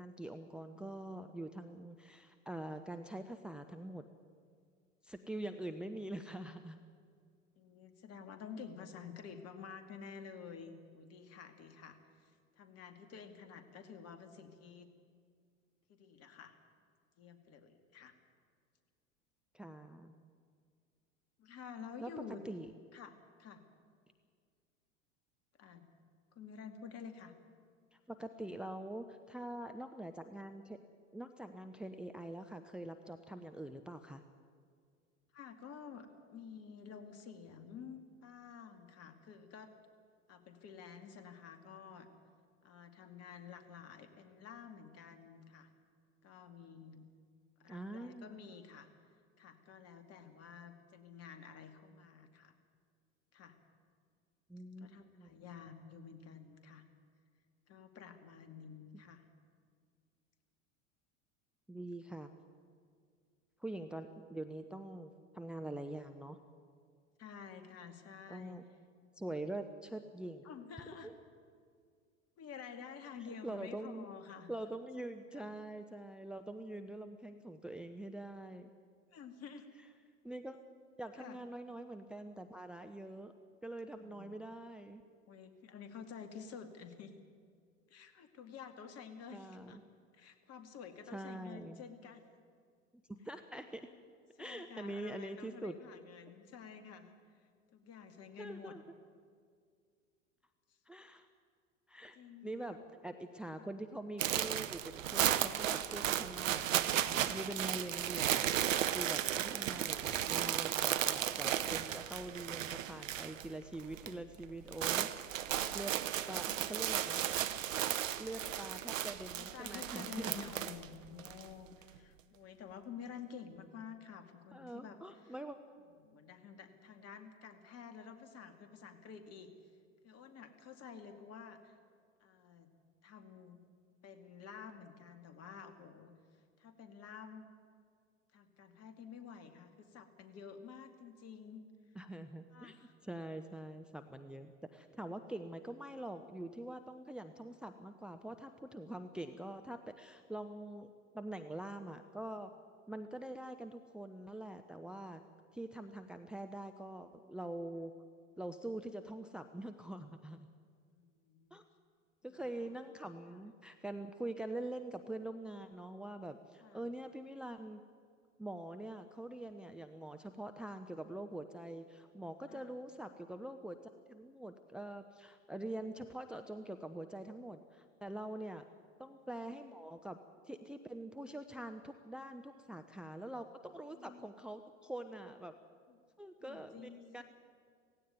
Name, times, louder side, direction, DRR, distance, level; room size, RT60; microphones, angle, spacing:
voice 1, 0.0-4.1 5.0-6.8 19.5-20.1 22.0-22.1 22.4-22.7 27.9-30.8 31.1-34.2 47.7-48.4 54.5-55.3 61.7-62.3 63.6-66.4 68.3-68.6 69.1-70.4 71.0-71.1 73.4-74.1 74.5-78.7 80.2-80.6 81.0-83.3 83.6-85.0 89.3-89.8 91.1-91.8 93.1-93.9 94.4-95.8 98.4-98.8 100.9-101.3 101.9-102.2 102.4-108.5 108.9-115.9 116.3-117.2 118.2-120.4 124.5-125.6 142.0-142.8 143.0-150.9 151.1-152.5 152.9-155.2 155.5-157.9 158.4-160.5 161.5-161.6 162.2-167.8 168.4-178.6 179.0-180.2 180.4-185.5 186.2-187.2, right 1 dB, ahead, 8 dB, 0.9 m, -45 dB
voice 2, 0.7-1.3 7.6-12.3 12.6-14.9 15.9-16.6 17.2-18.1 21.4-22.4 22.9-23.6 25.6-25.8 26.3-27.3 35.3-39.7 40.3-42.1 42.6-45.7 46.2-47.1 47.6-48.9 49.4-52.5 53.3-53.6 54.8-56.8 57.7-59.2 67.2-68.6 70.4-71.1 72.4-74.5 75.3-75.5 79.1-79.7 81.2-81.4 84.0-84.3 85.3-87.1 87.9-89.8 90.1-92.2 93.9-94.0 94.4-98.7 102.1-102.8 103.6-103.7 109.9-110.1 115.5-116.1 116.5-116.7 119.3-125.4 126.0-129.5 130.0-131.8 132.2-132.7 133.0-133.6 134.0-136.1 136.6-137.5 138.3-141.6 142.5-142.9 160.9-161.6 162.2-162.8 163.3-163.5 166.6-166.9 172.5-172.7 183.9-184.3 185.9-186.0 186.4-187.2, left 6 dB, 40° left, 8 dB, 2.3 m, -51 dB
sound 1, 104.2-113.5 113.7-114.1 114.4-121.4, right 11 dB, 70° right, 0.9 m, -35 dB
17.0 x 16.5 x 9.4 m, 2.1 s
figure-of-eight pair, 85°, 40 cm